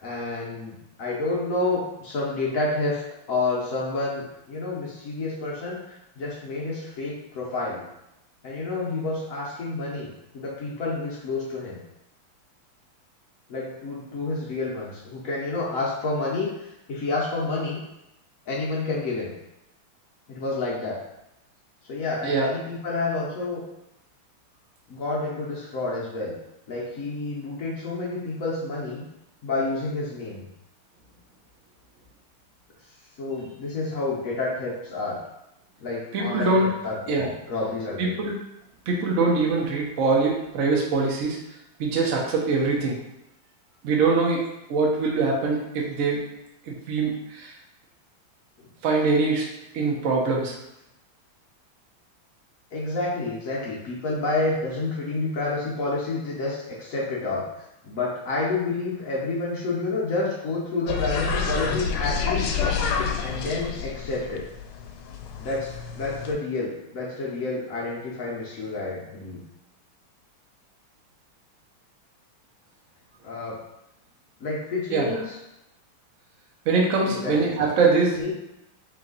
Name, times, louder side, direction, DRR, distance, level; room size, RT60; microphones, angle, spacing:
voice 1, 0.0-3.0 3.3-7.8 8.4-11.8 13.5-17.8 18.5-19.3 20.3-21.0 21.9-23.6 24.9-26.3 26.7-29.0 29.4-30.4 33.2-35.2 35.8-38.2 48.6-48.7 52.7-57.5 57.8-64.5 65.4-69.4 73.2-73.6 74.4-75.3 77.1-77.7 78.1-78.3, left 3 dB, 70° left, -4 dB, 0.8 m, -29 dB
voice 2, 36.1-36.7 37.1-37.3 38.0-38.3 38.9-41.4 41.8-43.0 43.8-46.2 46.7-47.5 48.8-49.5 49.7-50.5 74.9-75.1 76.7-78.2, right 3 dB, 65° right, -1 dB, 0.7 m, -23 dB
sound 1, 60.9-66.3, left 5 dB, 90° left, 1.5 m, -28 dB
3.4 x 3.2 x 3.8 m, 0.89 s
omnidirectional pair, 2.4 m